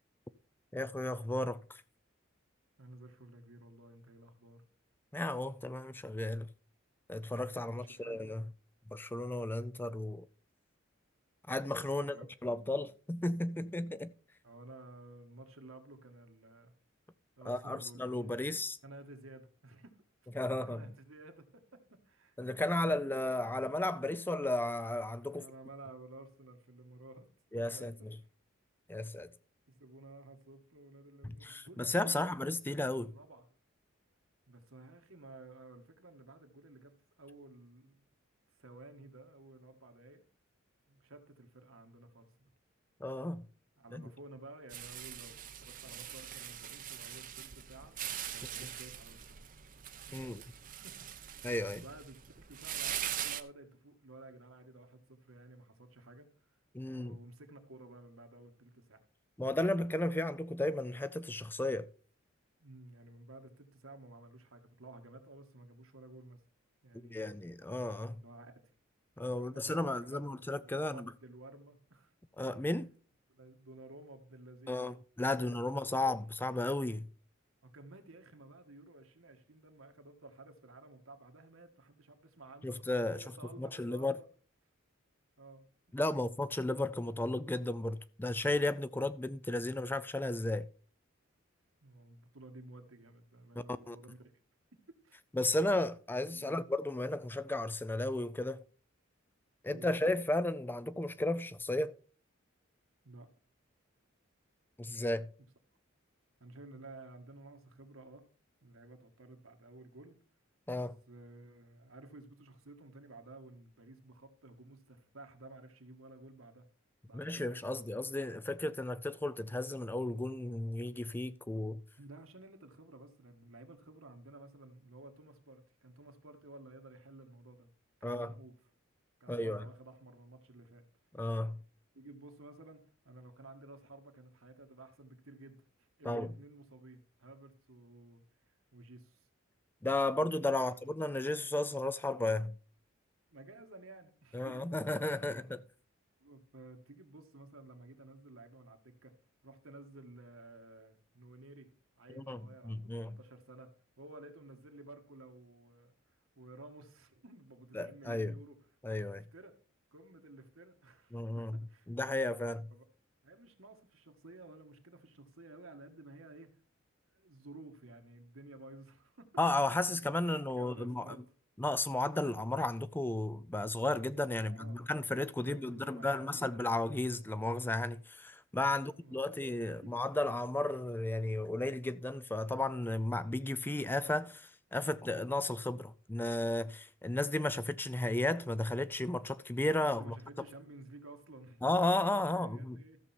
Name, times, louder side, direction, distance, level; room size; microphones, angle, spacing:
voice 1, 0.7-1.8 5.1-6.5 7.1-8.4 8.9-10.3 11.5-12.1 12.4-14.1 17.5-18.8 20.4-20.8 22.4-25.4 27.5-28.2 28.9-29.3 31.2-33.1 43.0-43.5 43.9-44.0 50.1-50.4 51.4-51.8 56.7-57.2 59.4-61.9 67.1-68.2 69.2-71.1 72.4-72.9 74.7-77.1 82.6-83.2 83.6-84.2 85.9-90.7 93.9-94.0 95.3-98.6 99.6-101.9 104.8-105.3 110.7-110.9 117.1-121.8 128.0-128.3 129.3-129.6 131.1-131.6 136.0-136.3 139.8-142.5 144.3-145.6 152.1-153.2 157.7-158.3 158.8-159.2 161.1-161.6 161.9-162.7 169.4-171.1 171.6-190.2 191.6-192.8, left 2 dB, 10° left, 0.4 m, -34 dB
voice 2, 2.8-4.6 7.7-8.3 11.8-12.3 14.4-16.7 17.4-18.3 18.8-19.9 20.5-22.4 22.7-23.2 25.3-27.3 27.5-28.1 29.7-32.3 33.1-33.5 34.5-38.1 38.6-40.2 40.9-42.5 43.8-47.9 48.3-49.5 50.0-51.4 51.7-56.5 56.9-59.0 62.6-66.4 66.8-67.3 68.2-68.7 69.3-72.1 73.3-74.8 75.4-76.1 77.6-82.8 83.1-84.3 85.4-85.6 91.8-94.2 95.0-95.2 96.3-96.7 99.7-99.9 103.0-103.3 106.4-108.2 108.6-110.2 110.7-116.7 117.1-117.8 122.0-127.7 128.0-128.5 129.2-130.8 131.9-139.3 140.6-140.8 143.3-144.7 145.2-145.4 146.2-149.1 149.4-151.7 151.9-153.7 154.0-155.9 156.4-158.6 159.3-159.5 159.9-161.9 162.7-162.8 163.2-166.5 167.1-169.3 169.8-170.0 170.6-171.3 174.4-174.9 175.4-176.5 178.7-179.4 179.8-179.9 190.0-191.6 192.1-193.0, right 2 dB, 80° right, 1.7 m, -53 dB
sound 1, 44.7-53.4, right 10 dB, 40° right, 0.7 m, -42 dB
14.0 x 6.9 x 4.3 m
head